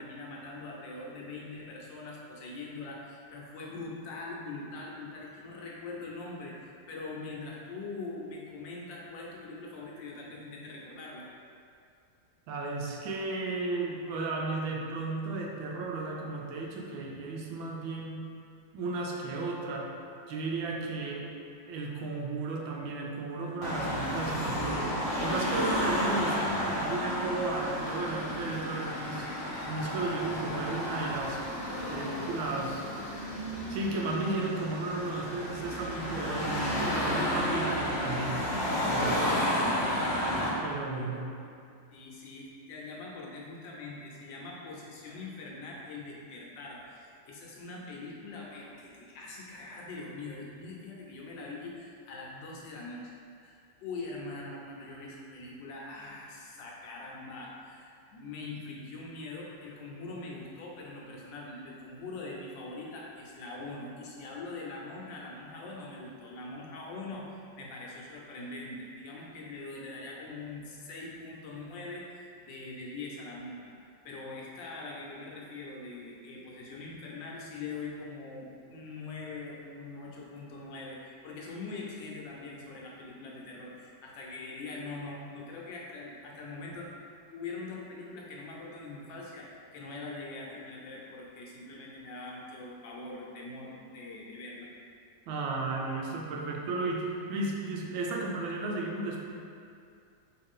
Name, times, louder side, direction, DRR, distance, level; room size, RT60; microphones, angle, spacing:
voice 1, 0.0-11.3 41.9-53.1 53.4-73.7 74.0-86.9 87.2-94.7, left 3 dB, 75° left, -3 dB, 1.4 m, -42 dB
voice 2, 12.5-18.2 18.7-19.9 20.3-21.3 21.7-24.9 25.2-29.3 29.7-31.4 31.9-32.8 33.7-39.3 40.6-41.3 95.3-99.2, right 3 dB, 85° right, -1 dB, 1.4 m, -34 dB
Car passing by / Traffic noise roadway noise / Engine, 23.6-40.5, equal, 45° left, 0.8 m, -32 dB
4.6 x 3.2 x 3.6 m, 2.4 s
omnidirectional pair, 2.1 m